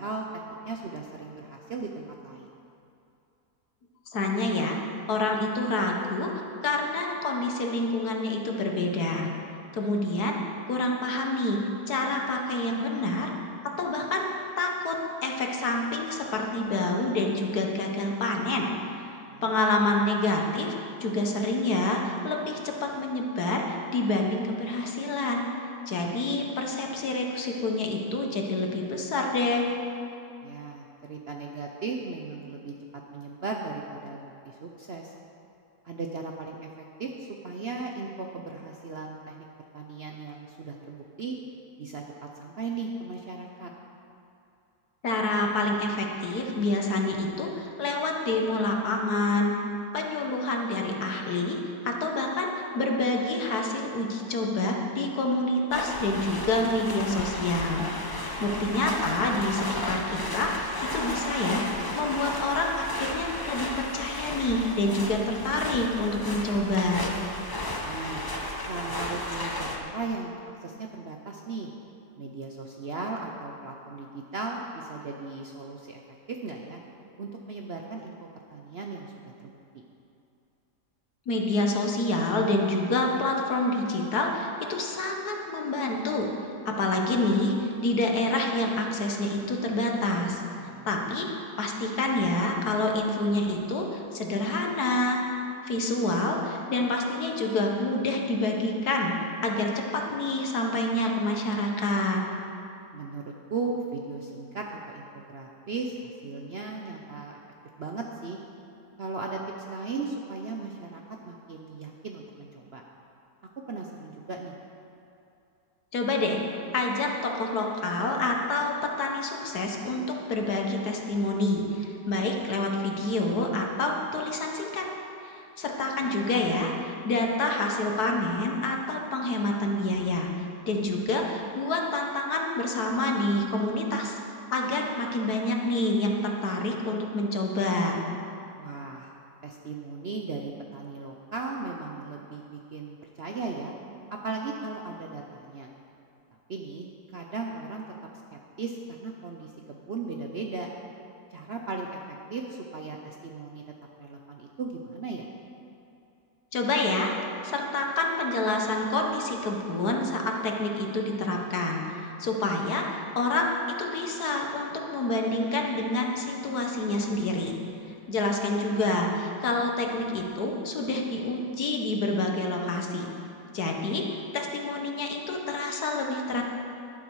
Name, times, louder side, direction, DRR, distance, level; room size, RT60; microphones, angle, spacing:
voice 1, 0.0-2.5 19.3-19.5 30.4-32.7 33.1-35.1 35.8-39.4 39.7-41.4 41.8-43.7 58.4-58.7 67.8-68.3 68.7-71.7 72.2-76.0 76.3-76.8 77.2-79.8 90.6-91.4 102.9-107.4 107.8-108.4 109.0-109.4 109.7-112.8 113.7-114.6 126.0-126.1 138.6-139.1 139.4-143.7 144.1-145.7 146.5-146.9 147.1-147.9 148.3-150.7 151.3-153.6 154.0-155.3 168.1-168.3, right 4 dB, 55° right, 1 dB, 0.7 m, -37 dB
voice 2, 4.1-4.8 5.1-6.3 6.6-9.3 9.7-10.4 10.7-13.3 13.8-14.2 14.6-18.7 19.4-20.7 21.0-25.5 25.9-29.7 45.0-49.6 49.9-67.1 81.3-86.3 86.6-90.4 90.8-91.3 91.6-95.2 95.6-102.2 115.9-116.4 116.7-124.9 125.2-130.3 130.7-134.2 134.5-138.1 156.5-157.1 157.4-163.5 163.8-167.6 168.1-173.1 173.5-176.4, left 2 dB, 65° left, 2 dB, 1.7 m, -27 dB
sound 1, 55.7-69.8, left 1 dB, 20° left, 0.6 m, -34 dB
11.5 x 11.0 x 4.7 m, 2.7 s
omnidirectional pair, 1.8 m